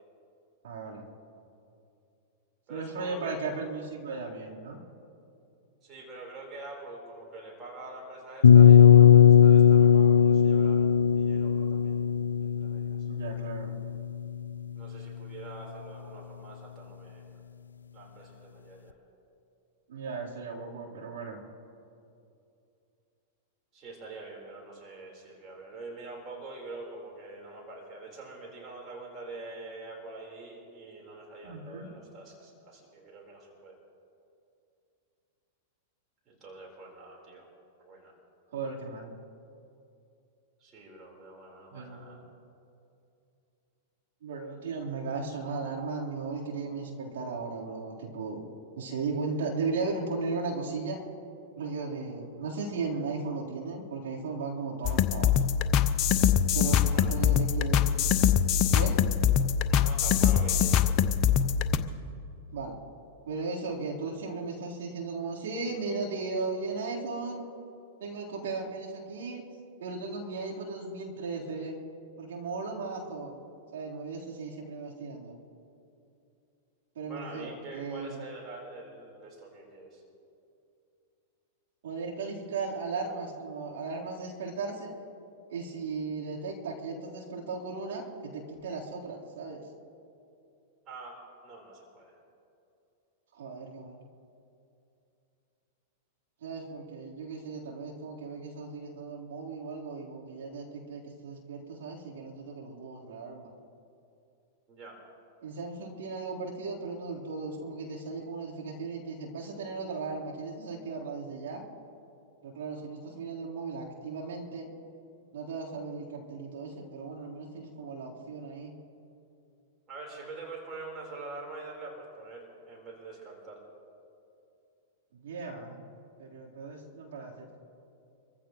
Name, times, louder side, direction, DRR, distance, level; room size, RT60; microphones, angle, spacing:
voice 1, 0.6-1.0 2.7-4.8 13.1-13.8 19.9-21.4 31.4-31.9 38.5-39.1 41.7-42.3 44.2-48.5 48.8-51.0 51.6-55.4 56.5-57.8 58.7-59.0 62.5-62.8 63.3-67.4 68.0-69.4 69.8-71.7 72.2-73.3 73.7-75.3 76.9-78.2 81.8-84.9 85.5-89.7 93.3-94.0 96.4-103.5 105.4-111.6 112.4-114.7 115.3-118.7 125.1-125.9 126.2-127.6, right 4 dB, 70° right, -4 dB, 3.9 m, -36 dB
voice 2, 2.7-3.4 5.8-12.0 12.4-13.1 14.8-17.3 17.9-18.9 23.7-33.8 36.3-37.5 37.8-38.1 40.6-42.2 56.7-57.1 59.7-60.8 77.0-80.0 90.9-92.2 104.7-105.0 119.9-123.6, right 2 dB, 35° right, -1 dB, 4.3 m, -45 dB
sound 1, 8.4-14.2, left 8 dB, 90° left, 0.4 m, -18 dB
sound 2, 54.8-61.8, left 8 dB, 40° left, 0.7 m, -24 dB
25.5 x 15.5 x 3.1 m, 2.6 s
hypercardioid pair, 105°, 0 cm